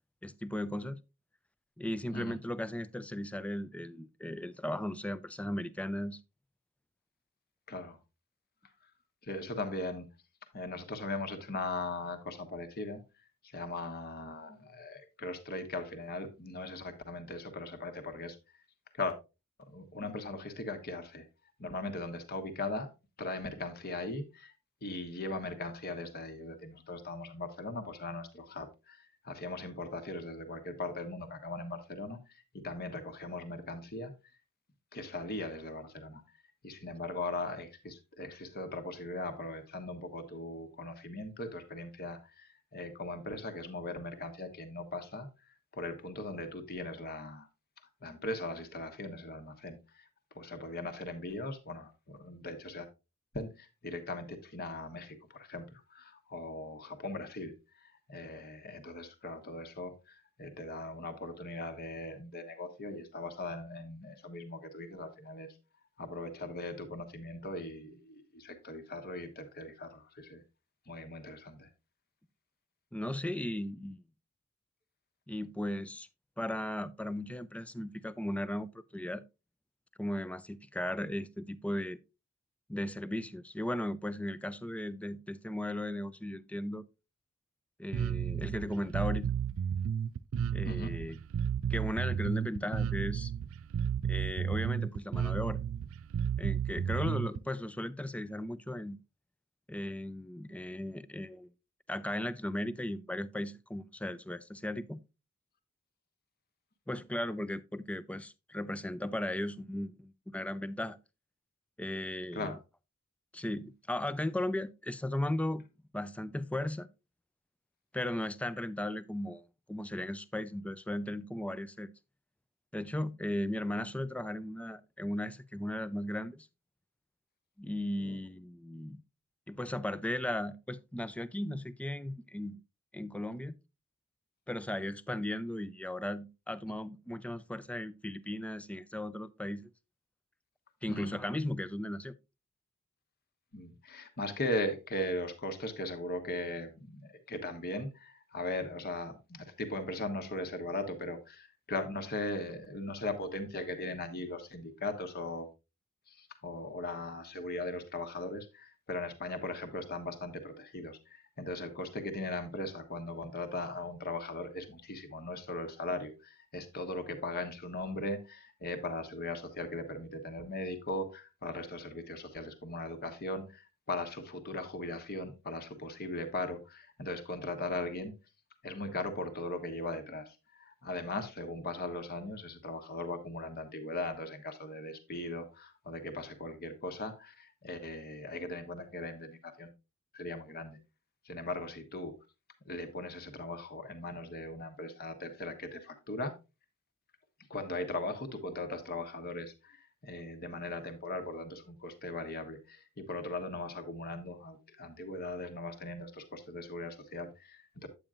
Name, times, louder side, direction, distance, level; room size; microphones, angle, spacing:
voice 1, 0.2-1.0 1.8-6.2 72.9-74.0 75.3-76.1 76.4-79.2 80.0-82.0 82.7-86.8 87.8-89.3 90.5-91.2 91.7-93.3 94.0-95.6 96.4-99.0 99.7-101.5 101.9-105.0 106.9-111.0 111.8-112.6 113.3-115.6 115.9-116.9 117.9-121.9 122.7-126.5 127.6-129.0 129.5-132.6 132.9-133.5 134.5-139.7 140.8-142.1, left 1 dB, 5° left, 0.4 m, -36 dB
voice 2, 7.7-8.0 9.2-10.1 10.5-13.0 13.4-18.4 18.9-19.2 19.7-21.2 21.6-22.9 23.2-24.5 24.8-34.1 34.9-36.2 36.6-45.3 45.7-47.5 48.0-50.1 50.3-52.9 53.3-65.5 66.0-70.4 70.9-71.7 90.6-90.9 112.3-112.6 128.0-128.2 140.9-141.2 143.5-155.5 156.1-178.1 178.6-189.7 190.1-190.8 191.2-192.1 192.6-196.3 197.5-207.9, left 2 dB, 45° left, 1.3 m, -39 dB
Bass guitar, 87.9-97.4, right 8 dB, 65° right, 0.3 m, -32 dB
8.9 x 8.7 x 2.5 m
head